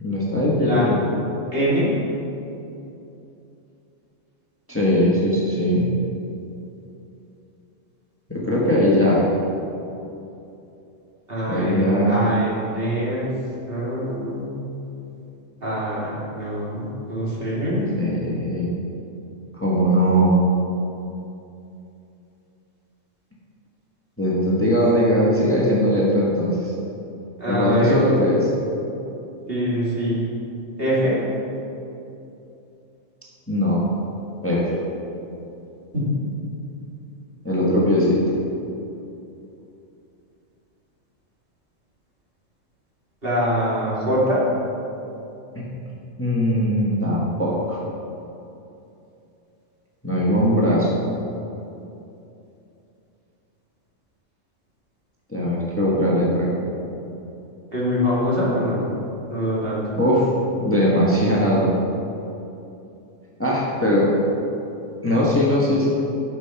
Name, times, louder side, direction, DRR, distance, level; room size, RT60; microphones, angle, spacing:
voice 1, 0.0-1.0 4.7-5.9 8.3-9.3 11.5-12.3 18.0-18.7 19.5-20.3 24.2-26.7 27.5-28.5 33.5-33.8 34.4-34.8 37.4-38.2 45.5-45.7 46.2-47.8 50.0-51.0 55.3-56.5 60.0-60.3 60.6-61.7 63.4-64.1 65.0-65.9, equal, 10° left, -5 dB, 1.4 m, -20 dB
voice 2, 1.5-1.9 11.3-11.8 12.1-13.3 13.7-14.5 15.6-18.1 27.4-28.0 29.5-30.2 30.8-31.2 35.9-36.0 43.2-44.4 57.7-58.9 59.3-59.8, equal, 45° right, -7 dB, 2.9 m, -23 dB
11.0 x 6.1 x 5.8 m, 2.8 s
omnidirectional pair, 1.3 m